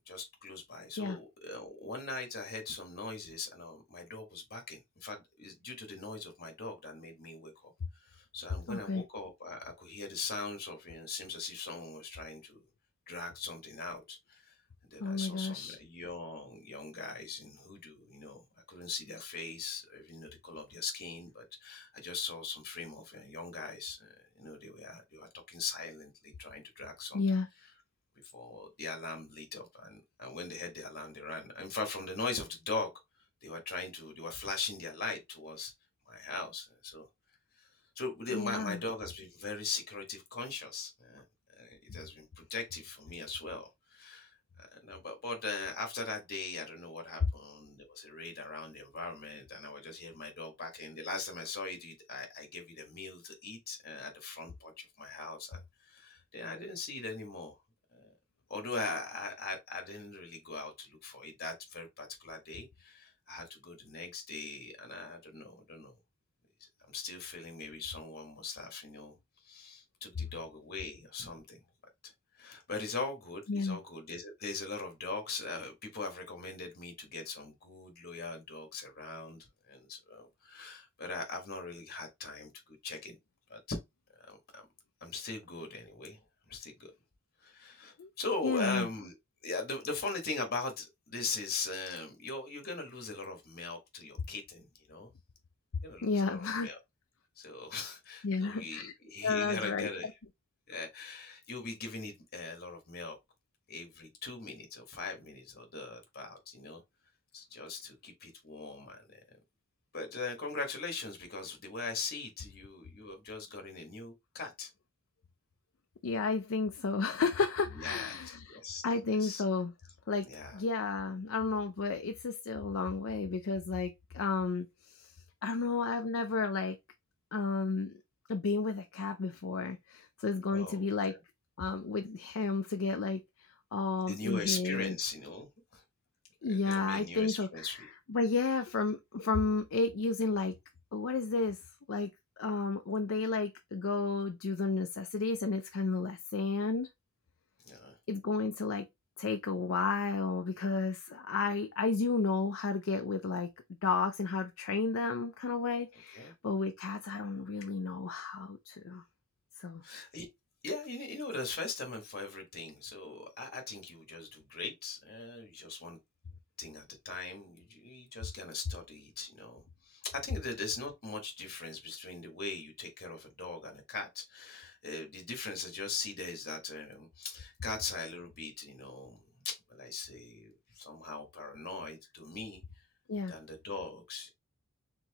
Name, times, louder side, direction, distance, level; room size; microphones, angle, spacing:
voice 1, 0.0-12.6 13.1-14.5 14.9-18.4 18.7-24.1 24.4-27.2 28.3-32.9 33.4-35.7 36.1-37.1 37.6-37.7 37.9-41.2 41.6-57.6 57.9-58.0 58.5-66.0 66.6-69.1 69.4-71.6 72.4-83.2 83.5-83.8 84.2-84.6 85.0-86.2 86.5-86.9 87.4-89.1 89.4-95.1 95.8-96.8 97.4-100.1 100.7-103.2 103.7-106.8 107.3-109.2 109.9-114.7 117.7-118.2 118.5-118.8 119.2-119.4 120.2-120.6 130.5-131.2 134.1-135.8 136.5-137.9 147.6-148.0 156.1-156.3 159.8-160.3 160.6-166.0 166.6-182.6 183.3-184.3, left 3 dB, 45° left, 1.6 m, -41 dB
voice 2, 8.7-9.0 15.0-15.8 27.1-27.5 38.3-38.8 73.5-73.8 88.0-88.1 88.4-88.9 96.0-96.7 98.2-98.9 99.2-99.9 116.0-119.7 120.1-125.1 125.4-126.8 127.3-128.0 128.3-131.1 131.6-135.0 136.4-137.7 138.1-140.5 140.9-141.6 141.9-142.1 142.4-146.9 148.1-148.9 149.2-153.5 153.8-159.0 159.6-159.8 183.1-183.3, left 4 dB, 60° left, 0.5 m, -32 dB
4.5 x 3.8 x 2.9 m
head